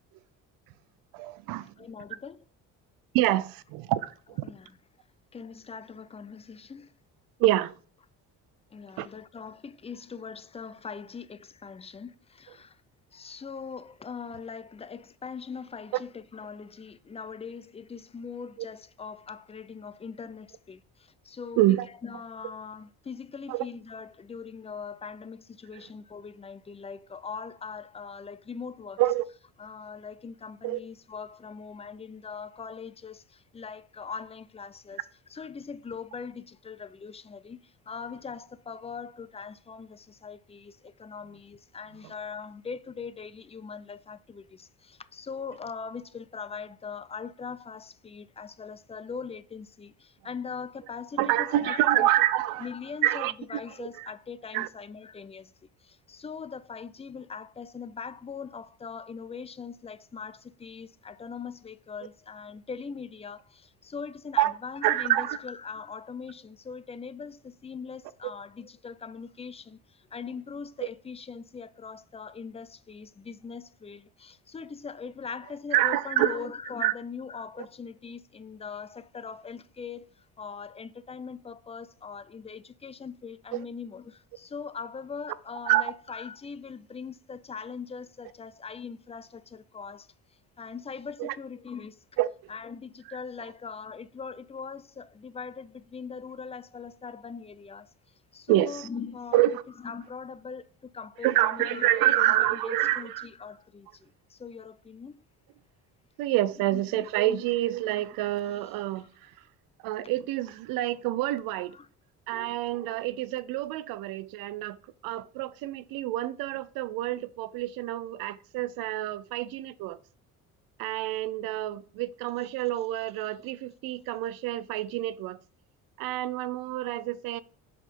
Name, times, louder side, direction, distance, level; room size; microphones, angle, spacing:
voice 1, 1.1-1.7 3.1-4.4 7.4-7.7 9.0-9.1 21.6-21.8 23.5-23.6 29.0-29.2 30.6-30.8 51.2-52.7 53.0-53.3 53.8-54.1 54.5-54.7 64.4-64.5 64.8-65.4 75.7-76.4 76.8-76.9 83.5-83.6 85.7-85.9 91.2-91.4 92.2-92.3 93.1-93.2 98.5-98.9 99.3-99.6 101.2-103.3 106.2-109.3 109.8-111.8 112.3-114.8 115.0-120.0 120.8-125.4 126.0-127.4, right 15 dB, 90° right, 0.6 m, -27 dB
voice 2, 1.8-2.4 4.4-4.8 5.3-6.9 8.7-12.8 13.1-21.8 22.0-29.0 29.6-35.0 35.3-52.1 52.6-55.5 55.8-90.1 90.6-92.0 92.5-97.9 98.3-99.4 99.8-105.2 106.7-107.4 109.0-109.1 111.7-111.9 112.3-112.6, left 5 dB, 20° left, 0.5 m, -41 dB
7.8 x 5.5 x 5.1 m
cardioid pair, 110°, 34 cm